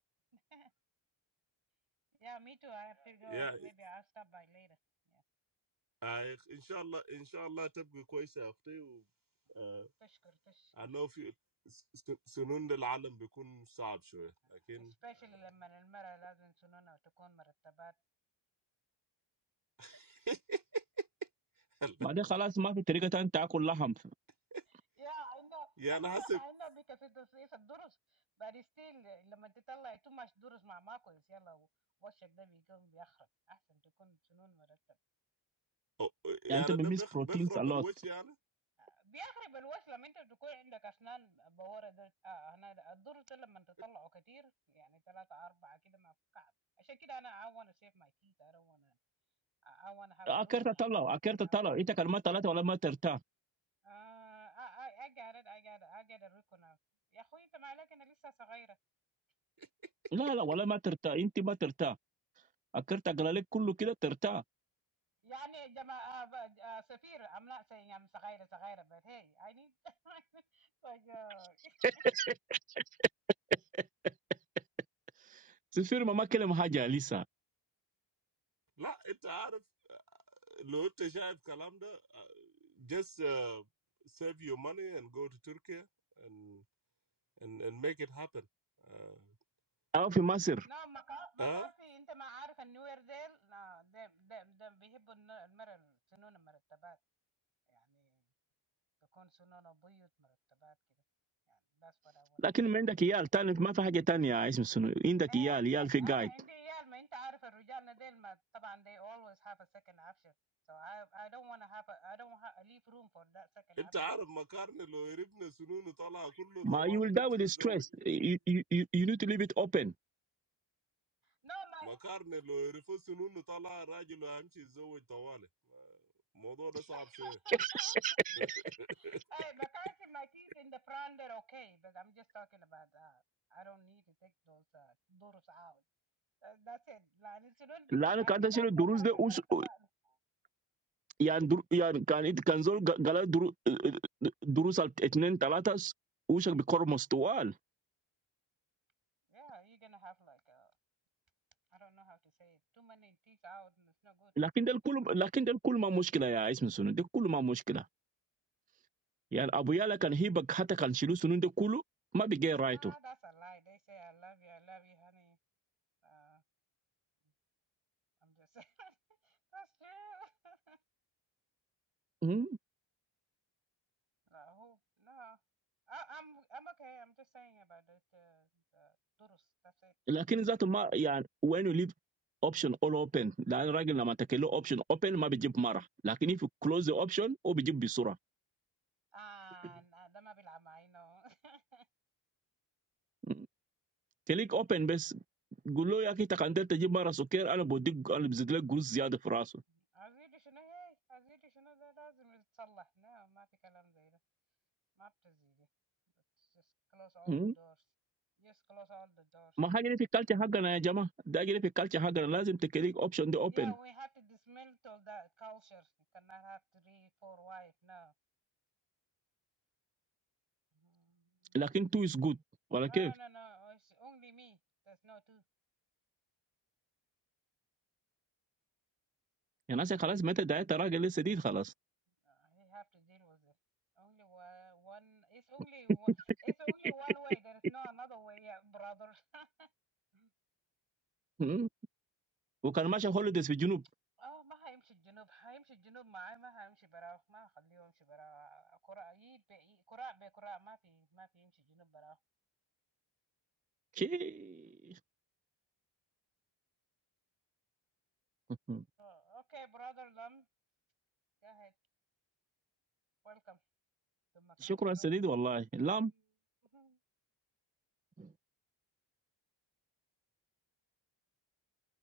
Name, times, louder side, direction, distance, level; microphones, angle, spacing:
voice 1, 0.3-0.7 2.2-4.8 5.1-5.2 10.0-10.9 14.5-17.9 25.0-31.7 32.0-34.8 38.8-46.5 46.8-49.0 49.6-50.8 51.3-51.6 53.8-56.8 57.1-58.8 65.2-71.8 90.6-97.0 97.7-98.2 99.1-100.4 100.6-100.8 101.5-102.5 103.0-103.1 105.3-110.3 110.7-113.9 121.2-122.0 126.9-128.0 129.0-133.2 133.5-135.8 136.4-139.8 149.3-150.7 151.7-154.3 162.7-165.4 166.0-166.4 168.2-169.0 169.2-170.8 174.3-175.4 175.9-178.9 179.2-179.9 189.1-191.9 199.9-204.2 205.0-205.7 206.4-207.8 208.4-209.6 213.5-215.9 216.1-218.1 220.8-221.6 222.9-224.6 224.9-225.4 232.2-233.5 234.0-236.1 236.4-239.7 240.1-240.3 244.2-252.2 259.0-260.5 261.4-261.7 263.2-263.6 264.3-265.2 266.0-266.3 266.7-267.0, right 4 dB, 75° right, 7.1 m, -52 dB
voice 2, 3.3-3.7 6.0-9.0 9.5-9.9 10.8-11.3 11.6-11.8 12.1-14.9 19.8-21.1 21.8-22.1 24.5-24.6 25.8-26.4 36.0-38.4 59.6-59.7 78.8-79.6 79.9-80.0 80.5-83.7 84.0-85.9 86.2-86.6 87.4-88.4 88.9-89.3 91.4-91.7 113.8-117.0 117.6-117.8 121.8-126.0 126.3-127.4 128.4-128.5 129.0-129.2, right 4 dB, 45° right, 3.4 m, -40 dB
voice 3, 22.0-23.9 36.5-37.8 50.3-53.2 60.1-62.0 62.7-64.4 71.8-72.8 73.7-73.9 75.2-77.2 89.9-90.7 102.4-106.3 116.6-119.9 127.5-128.6 137.9-139.7 141.2-145.9 146.3-147.5 154.4-157.9 159.3-161.8 162.1-162.9 172.2-172.6 180.1-181.9 182.4-188.2 193.3-193.5 194.3-195.2 195.6-199.5 207.3-207.5 209.6-213.7 221.5-222.4 222.7-223.1 229.7-231.7 241.4-241.7 242.6-243.8 254.0-255.0 258.7-258.8 264.6-266.1 268.2-268.3, right 4 dB, 20° right, 0.3 m, -32 dB
wide cardioid pair, 60°, 48 cm